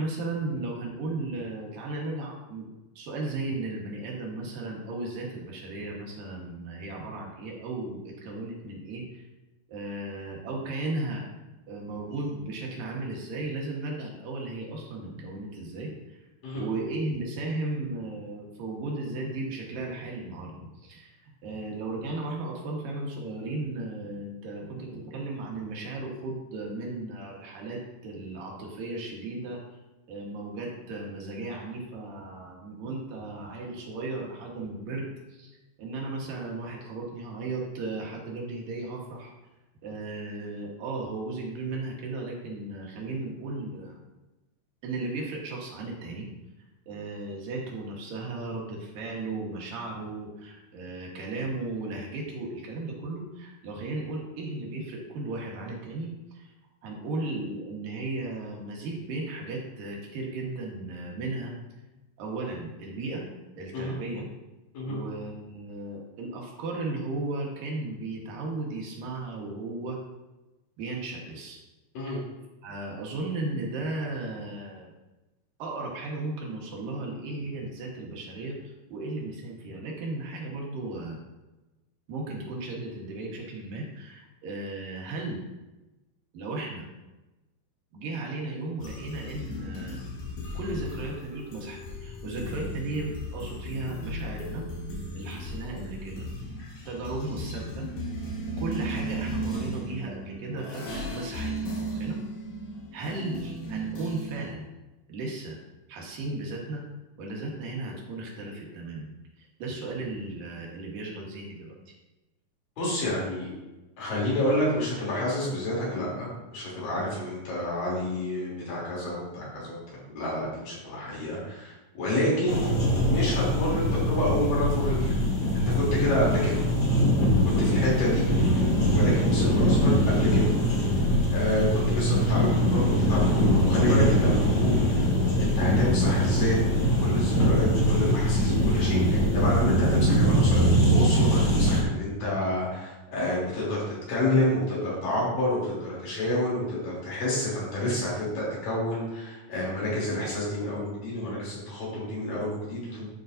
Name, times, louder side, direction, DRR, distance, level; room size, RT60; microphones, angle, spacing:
voice 1, 0.0-2.7 3.0-9.3 9.7-11.3 11.7-16.2 16.5-21.1 21.4-29.6 30.1-35.5 35.8-39.3 39.8-44.0 44.8-46.3 46.9-56.5 56.8-61.6 62.2-63.3 63.6-64.3 64.9-70.0 70.8-71.6 72.1-72.2 72.6-74.9 75.6-81.2 82.1-85.4 86.3-86.9 87.9-90.0 90.5-94.6 95.1-96.3 96.9-97.9 98.6-102.2 102.9-104.7 105.1-105.6 105.9-106.9 107.2-109.1 109.4-111.9, right 2 dB, 75° right, -1 dB, 3.1 m, -35 dB
sound 1, 88.8-104.5, equal, 60° left, 2.6 m, -36 dB
voice 2, 112.8-113.5 114.0-122.6 123.0-125.2 125.5-126.6 127.4-128.3 128.9-130.5 131.3-135.1 135.4-136.6 136.9-153.1, left 1 dB, 75° left, -6 dB, 4.7 m, -29 dB
sound 2, 122.5-141.8, equal, 45° left, 1.5 m, -22 dB
11.5 x 5.5 x 2.6 m, 1.1 s
omnidirectional pair, 4.0 m